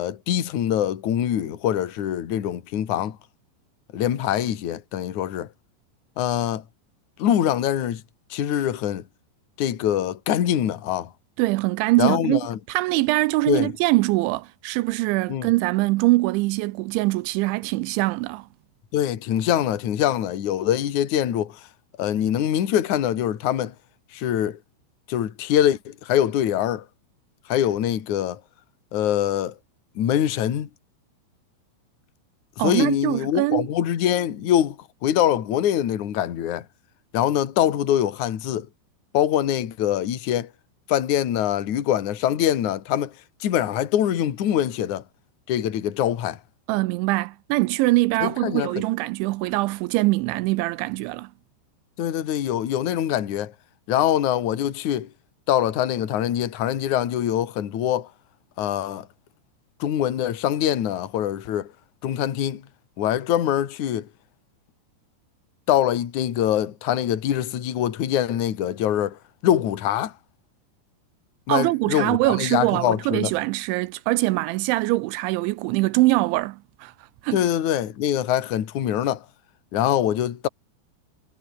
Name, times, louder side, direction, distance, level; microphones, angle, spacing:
voice 1, 0.0-3.2 3.9-5.5 6.2-6.6 7.2-8.0 8.3-9.1 9.6-11.1 12.0-12.6 13.5-13.7 15.3-15.5 18.9-21.7 22.0-23.7 24.1-24.6 25.1-26.9 27.5-28.4 28.9-29.5 30.0-30.7 32.6-36.7 37.1-38.7 39.1-40.5 40.9-43.1 43.4-45.0 45.5-46.4 48.2-48.8 52.0-53.5 53.9-55.1 55.5-58.1 58.6-59.1 59.8-61.7 62.0-62.6 63.0-64.1 65.7-70.1 71.5-73.3 77.3-79.2 79.7-80.5, left 11 dB, 50° left, 2.8 m, -24 dB
voice 2, 11.4-12.4 12.7-18.5 32.6-33.7 46.7-51.3 71.5-76.9 77.2-77.4, right 20 dB, 80° right, 2.8 m, -23 dB
omnidirectional pair, 5.6 m